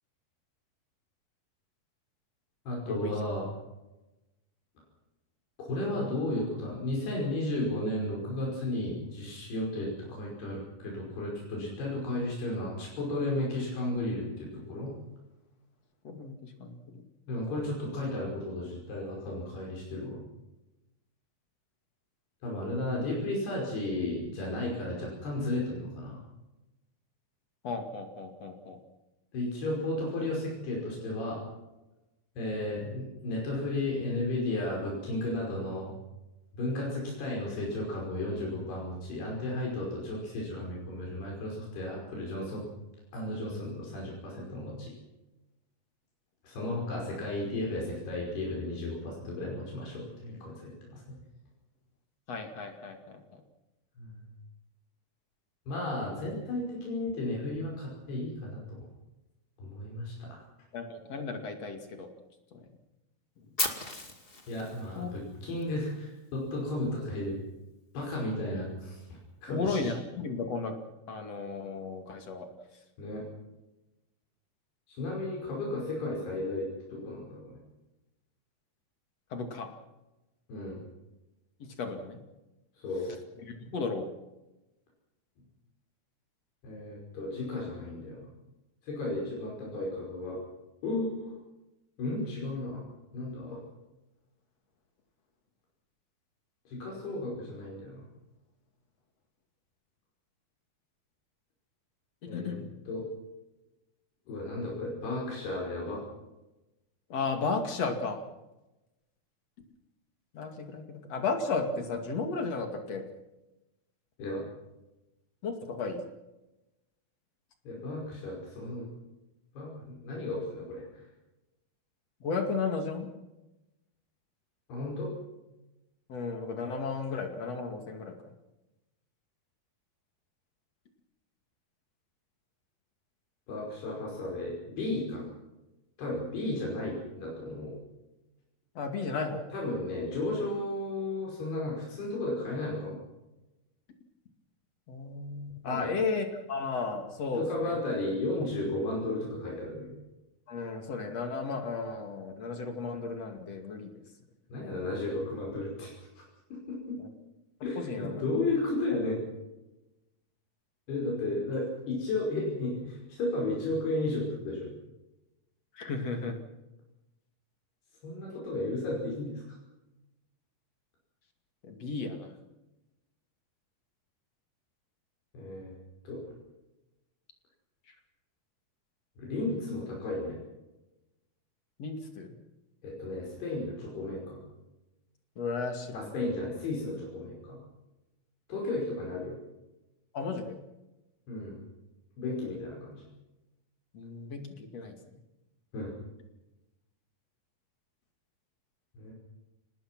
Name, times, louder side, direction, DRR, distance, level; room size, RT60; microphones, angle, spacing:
voice 1, 2.7-3.5 5.6-14.9 17.3-20.2 22.4-26.2 29.3-31.4 32.4-35.9 36.5-42.6 43.1-44.9 46.4-51.2 54.0-54.3 55.7-58.6 59.6-60.4 64.5-67.4 67.9-69.0 69.4-69.9 73.0-73.3 74.9-77.6 80.5-80.8 82.8-83.1 86.6-88.3 88.8-90.4 90.8-91.3 92.0-92.8 93.1-93.6 96.7-98.1 102.3-102.6 102.9-103.1 104.3-106.1 114.2-114.5 117.7-118.9 119.6-120.9 124.7-125.1 133.5-135.2 136.0-137.8 139.5-143.0 145.6-145.9 147.4-149.9 154.5-155.9 156.7-157.0 157.6-159.2 160.9-164.7 168.0-169.4 175.3-175.7 176.1-176.2 179.2-180.4 182.8-184.4 185.9-187.6 188.5-189.4 191.3-191.6 192.2-193.0 195.7-195.9 199.0-199.1, left 2 dB, 85° left, -2 dB, 7.5 m, -34 dB
voice 2, 16.0-17.0 27.6-28.8 52.3-53.4 60.7-62.1 62.5-62.6 65.0-65.1 69.5-70.7 71.1-72.5 79.3-79.7 81.8-82.2 83.7-84.1 102.2-102.7 107.1-108.2 110.3-113.0 115.4-116.0 122.2-123.1 126.1-128.2 138.7-139.4 144.9-147.7 150.5-153.9 154.5-154.9 157.0-157.1 157.8-158.2 165.8-166.4 171.6-172.3 181.8-182.3 185.4-186.1 190.1-190.6 193.9-195.0, left 4 dB, 45° left, 5 dB, 3.1 m, -34 dB
Fire, 63.6-65.6, left 2 dB, 20° left, 1.6 m, -35 dB
27.5 x 19.5 x 6.1 m, 1.0 s
omnidirectional pair, 4.5 m